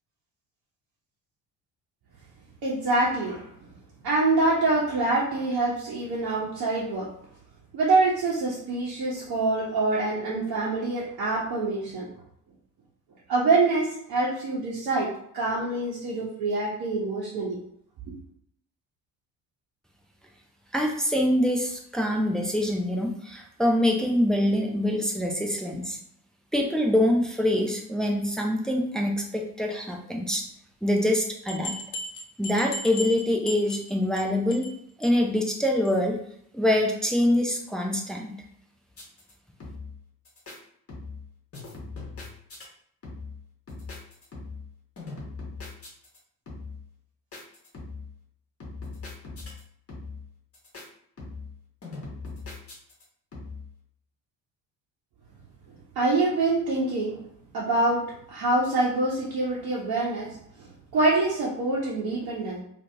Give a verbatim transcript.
Exactly. And that uh, clarity helps even outside work. Whether it's a suspicious call or an unfamiliar affirmation, awareness helps you decide calmly instead of reacting emotionally. I've seen this calm decision, you know, uh, making building builds resilience. People don't freeze when something unexpected happens. They just adapt. That ability is invaluable in a digital world where change is constant. I have been thinking about how cybersecurity awareness quietly supports independence.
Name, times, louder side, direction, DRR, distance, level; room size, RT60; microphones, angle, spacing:
voice 1, 2.6-3.4 4.0-7.1 7.7-12.1 13.3-17.6 55.9-57.2 57.5-62.6, right 2 dB, 45° right, -6 dB, 1.0 m, -25 dB
voice 2, 20.7-26.0 26.5-30.4 30.8-31.7 32.4-34.7 35.0-36.2 36.5-38.4, left 1 dB, ahead, 1 dB, 0.4 m, -25 dB
sound 1, 31.5-34.2 34.5-34.7 35.0-35.1 35.4-35.5 35.8-35.9, left 1 dB, 80° left, 0.7 m, -36 dB
sound 2, 38.9-39.3 39.6-40.0 40.3-40.6 40.9-41.3 41.5-42.7 43.0-43.4 43.7-44.7 45.0-46.2 46.5-46.8 47.3-48.1 48.6-49.6 49.9-50.3 50.5-50.9 51.2-51.6 51.8-53.0 53.3-53.7, left 3 dB, 30° left, 1.2 m, -40 dB
2.8 x 2.8 x 3.3 m, 0.68 s
figure-of-eight pair, 50°, 49 cm